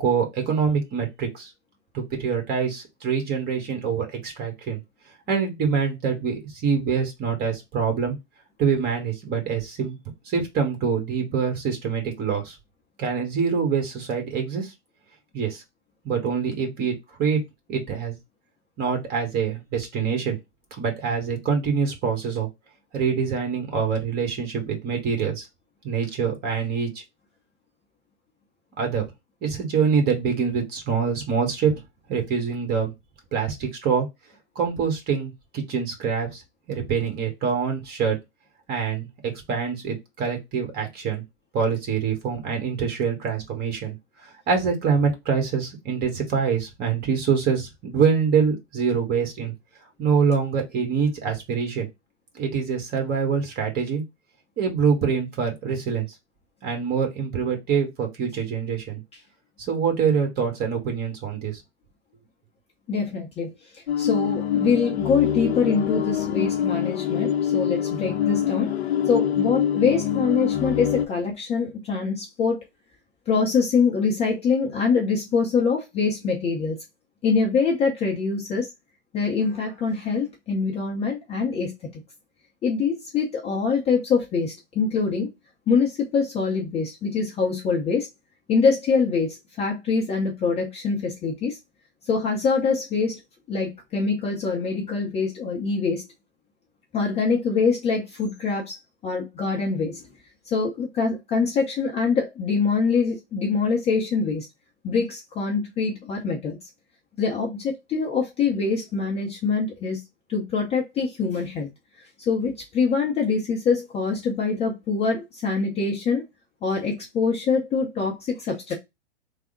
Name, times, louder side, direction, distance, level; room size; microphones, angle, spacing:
voice 1, 0.0-1.5 1.9-4.8 5.3-8.2 8.6-10.0 10.3-12.6 13.0-14.7 15.3-15.6 16.0-17.4 17.7-18.2 18.8-20.4 20.8-22.5 22.9-25.5 25.8-27.0 28.8-29.1 29.4-31.7 32.1-32.9 33.3-34.1 34.5-36.4 36.7-38.2 38.7-39.1 39.5-41.2 41.5-43.9 44.2-49.5 50.0-51.9 52.3-54.0 54.6-56.1 56.6-59.0 59.6-61.6, right 6 dB, 25° right, 1.4 m, -25 dB
voice 2, 62.9-68.7 69.1-72.7 73.3-76.8 77.2-78.7 79.1-81.7 82.6-85.3 85.7-88.1 88.5-91.6 92.0-93.2 93.5-96.0 96.9-98.8 99.0-100.0 100.5-104.5 104.8-106.6 107.2-110.0 110.3-111.7 112.2-116.2 116.6-118.7, left 5 dB, 15° left, 0.6 m, -24 dB
sound 1, 63.9-71.1, left 9 dB, 65° left, 0.7 m, -25 dB
3.4 x 2.1 x 3.7 m
hypercardioid pair, 120°, 36 cm